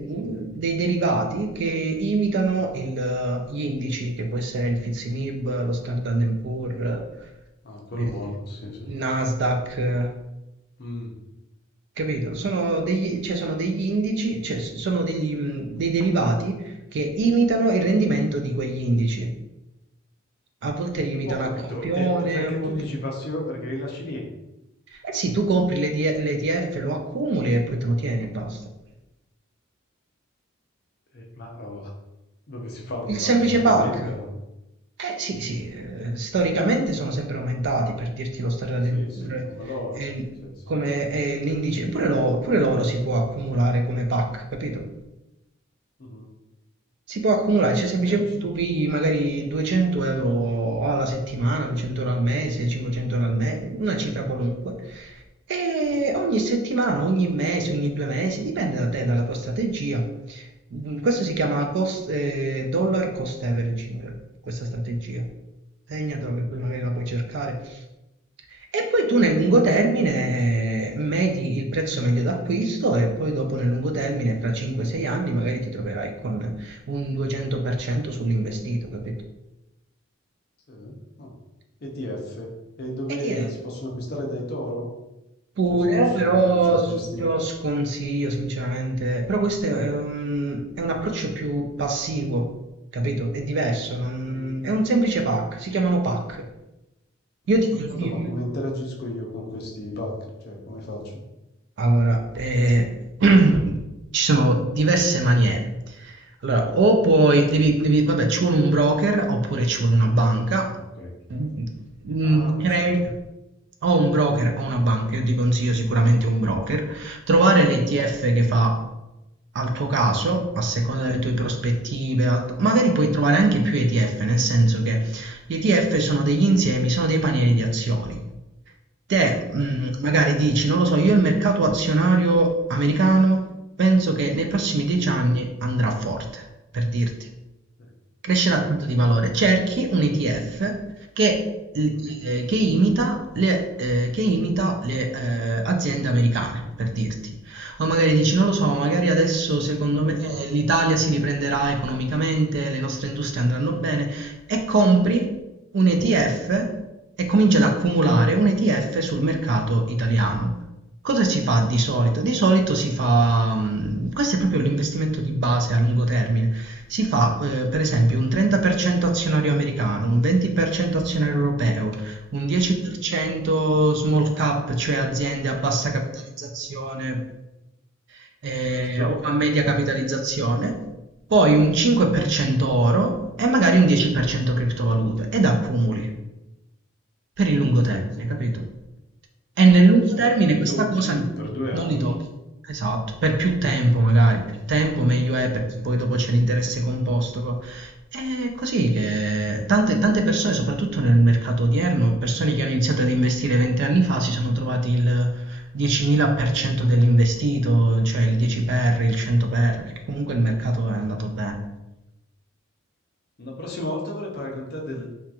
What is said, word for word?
dei derivati che imitano il- gli indici, che può essere il FTSE lo Standard and Poor, quello eh, buono, sì, sì. il Nasdaq, capito? Sono degli, cioè sono degli indici, cioè sono degli, mh, dei derivati che imitano il rendimento di quegli indici. A volte li Ho imitano a capito. E cos'è copione, a che tu dici volte... passivo? Perché li lasci lì? Eh sì, tu compri l'E T F, lo accumuli e poi te lo tieni e basta. Eh, ma oh, dove si fa Il una semplice cosa pack. del... Eh sì, sì, eh, storicamente sono sempre aumentati, per dirti lo Standard and Sì, sì, Poor come l'oro. è Sì, sì. come è l'indice, pure l'oro, pure l'oro si può accumulare come pack, capito? Mhm. Si può accumulare, cioè semplicemente Giusto. tu pigli magari duecento euro alla settimana, duecento euro al mese, cinquecento euro al mese, una cifra qualunque, e ogni settimana, ogni mese, ogni due mesi, dipende da te, dalla tua strategia. Mm, Questo si chiama cost- eh, dollar cost averaging, questa strategia. Segnatelo che poi magari la puoi cercare. E poi tu nel lungo termine medi il prezzo medio d'acquisto e poi dopo nel lungo termine, fra cinque sei anni, magari ti troverai con un duecento per cento sull'investito, capito? Sì. Ah. E T F. E E ti dove è si possono acquistare dai Toro? Cioè sono pure, su, su però che io gestire? sconsiglio sinceramente, però questo è un, è un approccio più passivo, capito? È diverso, non- è un semplice pack, si chiamano pack. Io Ho ti, capito, ma ti- come interagisco io con questi pack? Cioè, come faccio? Allora, eh, ci sono diverse maniere. Allora, o puoi, devi, devi- vabbè, ci vuole un broker oppure ci vuole una banca. Ok. Mm, Ah, cre- o un broker o una banca, io ti consiglio sicuramente un broker. Trovare l'E T F che fa al tuo caso, a seconda delle tue prospettive, al- magari puoi trovare anche più E T F, nel senso che gli E T F sono degli insiemi, sono dei panieri di azioni. Te mh, magari dici, non lo so, io il mercato azionario americano penso che nei prossimi dieci anni andrà forte, per dirti. Crescerà tanto di valore. Cerchi un E T F che, eh, che imita le, eh, che imita le eh, aziende americane, per dirti. O magari dici, non lo so, magari adesso secondo me eh, l'Italia si riprenderà economicamente, le nostre industrie andranno bene e compri un E T F e cominci ad accumulare un E T F sul mercato italiano. Cosa si fa di solito? Di solito si fa, mh, questo è proprio l'investimento di base a lungo termine. Si fa eh, per esempio un trenta per cento azionario americano, un venti per cento azionario europeo, un dieci per cento small cap, cioè aziende a bassa capitalizzazione eh, o a media capitalizzazione, poi un cinque per cento oro e magari un dieci per cento criptovalute ed accumuli per il lungo termine, capito? E nel lungo termine questa cosa dodici per due non li anni. tocchi. Esatto, per più tempo magari, più tempo meglio è perché poi dopo c'è l'interesse composto. È così che tante, tante persone, soprattutto nel mercato odierno, persone che hanno iniziato ad investire venti anni fa, si sono trovati il diecimila per cento dell'investito, cioè il dieci per, il cento per, perché comunque il mercato è andato bene. La prossima volta vorrei parlare con te del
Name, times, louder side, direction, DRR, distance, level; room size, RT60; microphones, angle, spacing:
voice 1, 0.0-7.0 8.0-8.1 8.8-10.1 12.0-16.6 16.9-19.3 20.6-21.5 21.8-22.7 25.0-28.6 33.1-34.1 35.0-39.4 40.0-40.2 40.7-44.8 47.1-55.2 55.5-60.4 60.7-64.1 64.4-65.3 65.9-67.8 68.7-79.1 83.1-83.5 85.6-86.9 87.2-92.5 92.9-96.4 97.5-98.3 101.8-102.9 103.2-103.8 104.1-110.8 111.3-111.7 112.0-113.1 113.8-118.8 119.5-128.2 129.1-133.4 133.8-136.5 136.7-137.1 138.2-140.8 141.2-141.4 141.7-155.3 155.7-156.7 157.2-160.5 161.0-177.2 178.1-180.8 181.3-186.1 187.4-188.7 189.6-191.2 191.7-192.1 192.7-211.6, right 2 dB, 55° right, 5 dB, 0.3 m, -22 dB
voice 2, 7.6-8.9 10.8-11.2 21.3-24.3 31.1-31.9 32.5-34.3 38.8-40.0 40.4-40.6 46.0-46.2 48.0-48.2 55.9-56.0 66.2-66.3 80.7-81.3 81.8-82.5 82.8-84.9 85.7-87.2 94.2-94.5 97.5-97.6 97.9-101.2 110.7-111.1 112.2-112.8 141.9-142.1 150.1-150.2 172.6-172.7 178.7-179.2 187.9-188.0 189.8-189.9 190.4-192.2 194.3-194.5 195.5-195.7 211.1-211.2 213.4-215.1, left 1 dB, 50° left, 0 dB, 0.5 m, -33 dB
2.8 x 2.3 x 2.3 m, 0.93 s
head